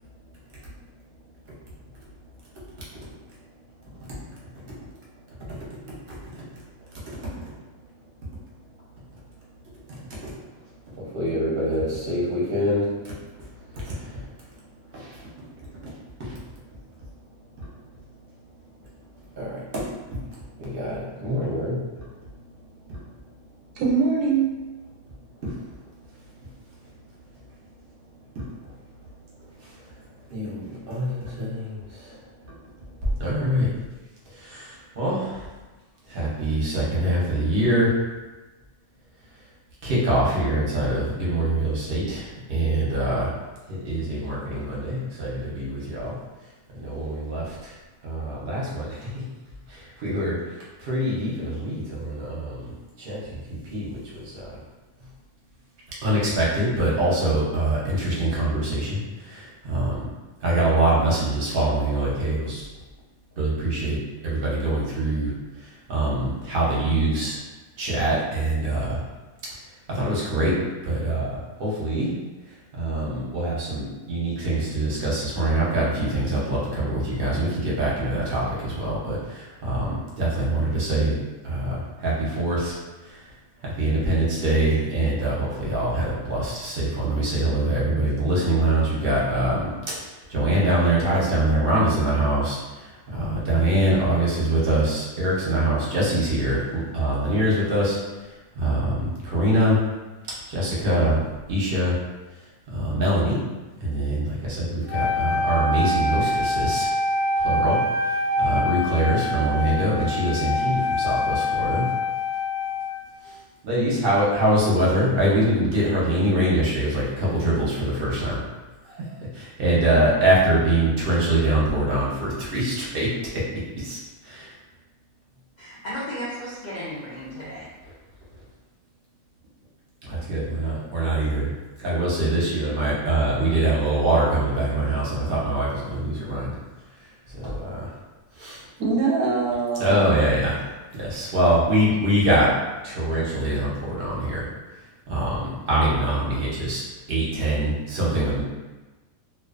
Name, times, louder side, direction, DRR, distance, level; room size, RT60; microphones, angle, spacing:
voice 1, 11.1-12.9 19.4-19.8 20.6-21.8 30.3-31.6 33.2-33.7 35.0-35.2 36.1-37.9 39.8-42.2 42.5-43.3 43.9-46.1 46.8-47.4 48.0-48.9 50.0-50.3 50.9-52.7 53.1-53.2 53.7-53.9 56.0-59.0 59.7-60.0 60.4-62.6 63.4-64.0 64.2-65.3 65.9-67.4 67.8-69.0 70.0-70.5 70.9-71.3 71.6-72.1 72.8-79.2 79.6-79.9 80.2-81.1 81.5-81.7 82.0-82.7 83.8-89.7 90.3-92.6 93.2-96.6 96.9-98.0 98.6-99.0 99.3-99.8 100.5-101.1 101.5-101.9 102.7-103.4 103.8-106.9 107.4-107.8 108.4-111.8 113.6-118.4 119.6-123.1 123.9-124.0 130.1-131.4 131.8-136.5 137.4-137.5 138.4-138.5 139.8-140.6 141.1-142.5 142.8-144.4 145.1-146.8 147.1-148.4, right 1 dB, 50° right, -6 dB, 0.7 m, -23 dB
voice 2, 23.8-24.5 138.8-140.2, right 4 dB, 85° right, -1 dB, 1.1 m, -22 dB
Wind instrument woodwind instrument, 104.9-113.2, left 2 dB, 50° left, 0.8 m, -25 dB
voice 3, 125.6-127.7, equal, 90° left, -10 dB, 0.3 m, -34 dB
2.4 x 2.3 x 2.4 m, 1.2 s
omnidirectional pair, 1.6 m